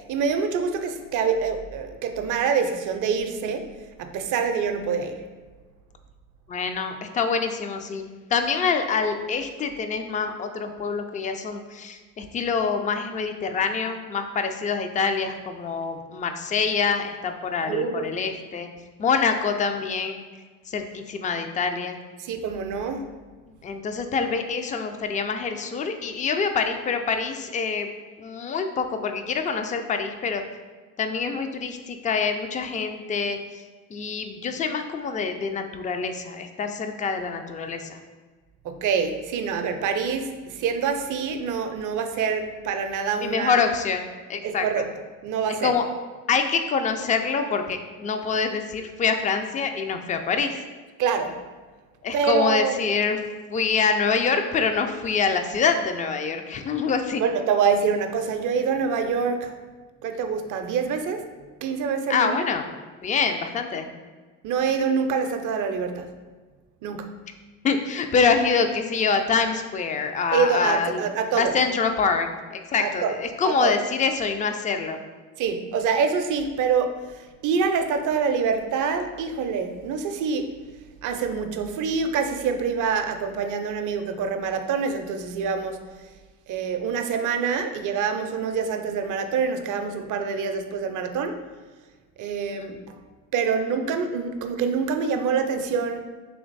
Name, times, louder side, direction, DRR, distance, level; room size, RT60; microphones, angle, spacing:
voice 1, 0.1-3.7 4.0-5.2 17.6-18.1 22.2-23.0 38.6-43.6 44.4-44.9 45.2-45.7 51.0-51.4 52.1-52.8 57.2-59.5 60.0-61.2 61.6-62.4 64.4-66.1 66.8-67.1 70.3-71.6 72.8-73.2 73.4-73.8 75.4-77.0 77.4-80.5 81.0-85.8 86.5-91.4 92.2-93.0 93.3-96.0, right 6 dB, 50° right, 7 dB, 0.6 m, -25 dB
voice 2, 6.5-18.7 19.0-20.2 20.7-22.0 23.6-27.9 28.2-30.4 31.0-33.6 33.9-38.0 43.1-44.8 45.6-45.9 46.3-50.6 52.0-53.2 53.5-57.2 62.1-62.7 63.0-63.9 67.6-71.1 71.4-75.0, left 5 dB, 20° left, 7 dB, 0.4 m, -25 dB
3.4 x 3.0 x 3.9 m, 1.4 s
hypercardioid pair, 70°, 39 cm